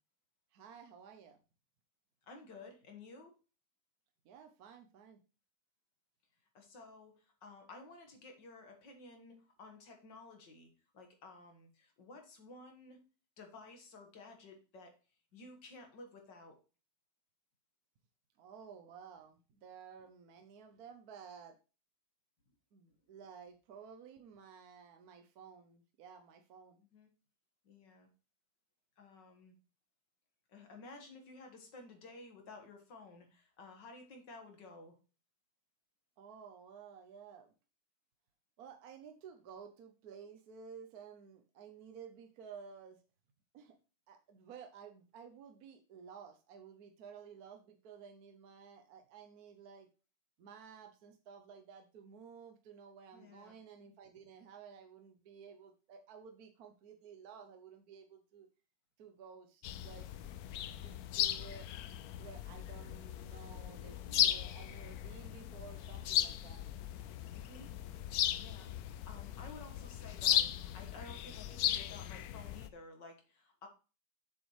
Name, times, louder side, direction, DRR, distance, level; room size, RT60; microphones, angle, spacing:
voice 1, 0.5-1.4 4.2-5.2 18.4-21.5 22.7-26.8 36.2-37.5 38.6-43.0 43.5-43.8 44.1-49.9 50.4-58.5 59.0-60.1 60.8-61.7 62.1-66.6, right 6 dB, 60° right, 6 dB, 1.1 m, -54 dB
voice 2, 2.3-3.3 6.5-13.0 13.4-14.9 15.3-16.6 26.9-27.1 27.6-28.1 29.0-29.6 30.5-35.0 53.1-53.6 64.0-64.3 67.3-67.7 68.2-68.7 69.1-73.7, left 3 dB, 60° left, 3 dB, 2.2 m, -54 dB
sound 1, 59.6-72.7, left 11 dB, 90° left, 0.8 m, -36 dB
7.3 x 7.2 x 3.1 m, 0.34 s
omnidirectional pair, 2.2 m